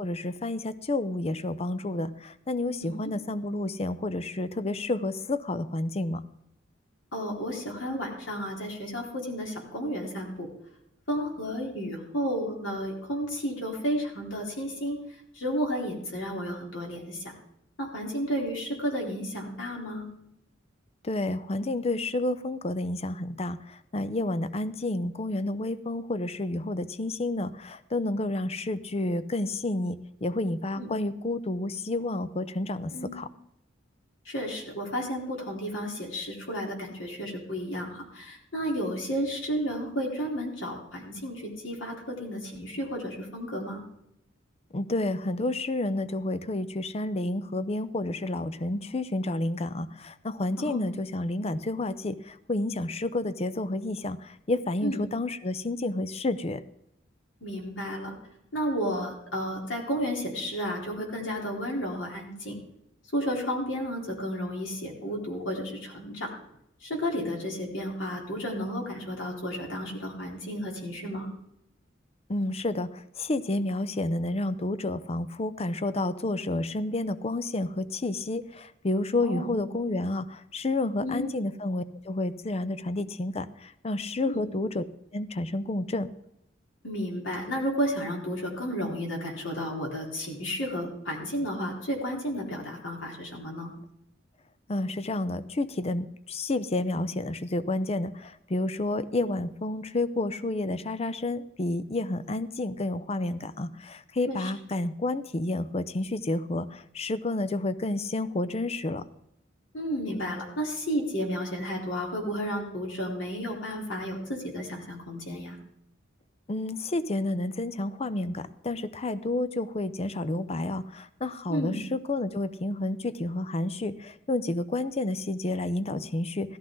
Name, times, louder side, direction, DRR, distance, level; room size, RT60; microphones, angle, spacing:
voice 1, 0.0-6.2 21.0-33.3 44.7-56.6 72.3-84.8 85.1-86.1 94.7-109.0 116.5-126.6, left 2 dB, 30° left, 13 dB, 0.6 m, -30 dB
voice 2, 2.8-3.1 7.1-10.5 11.1-15.0 15.3-17.3 17.8-20.1 30.8-30.9 32.9-33.1 34.2-43.8 50.6-50.9 54.8-55.0 57.4-58.2 58.5-62.6 63.1-66.3 66.8-71.3 79.2-79.5 81.0-81.3 84.3-84.4 86.8-93.7 104.3-104.5 109.7-115.6 121.5-121.8, equal, 75° left, -1 dB, 3.9 m, -32 dB
16.5 x 14.0 x 3.8 m, 0.78 s
head